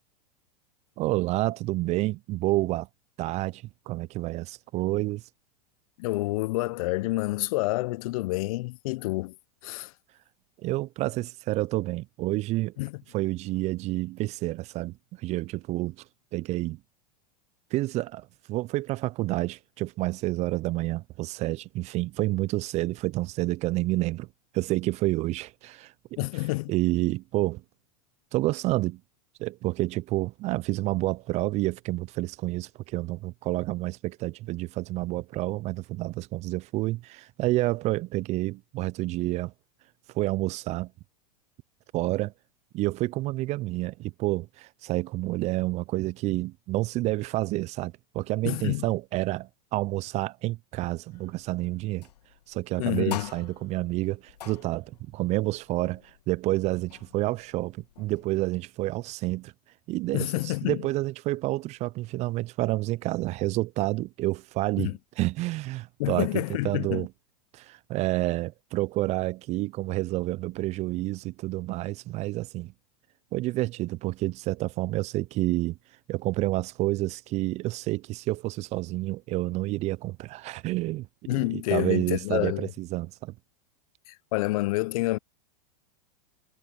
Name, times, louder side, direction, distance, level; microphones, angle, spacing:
voice 1, 1.0-2.9 3.2-5.2 10.6-12.7 13.1-16.0 16.3-16.8 17.7-24.3 24.5-26.2 26.7-27.6 28.3-29.0 29.4-39.5 40.1-40.9 41.9-42.3 42.7-52.1 52.5-59.5 59.9-67.1 67.5-72.7 73.3-75.8 76.1-81.1 81.5-83.3, right 18 dB, 35° right, 0.4 m, -29 dB
voice 2, 6.0-9.3 9.6-9.9 12.8-13.0 26.2-26.7 48.4-48.8 52.8-53.3 60.1-60.8 64.8-64.9 66.0-67.1 81.3-82.7 84.1-85.2, left 21 dB, 60° left, 0.8 m, -28 dB
sound 1, 51.1-58.5, left 13 dB, 75° left, 2.2 m, -47 dB
hypercardioid pair, 105°, 21 cm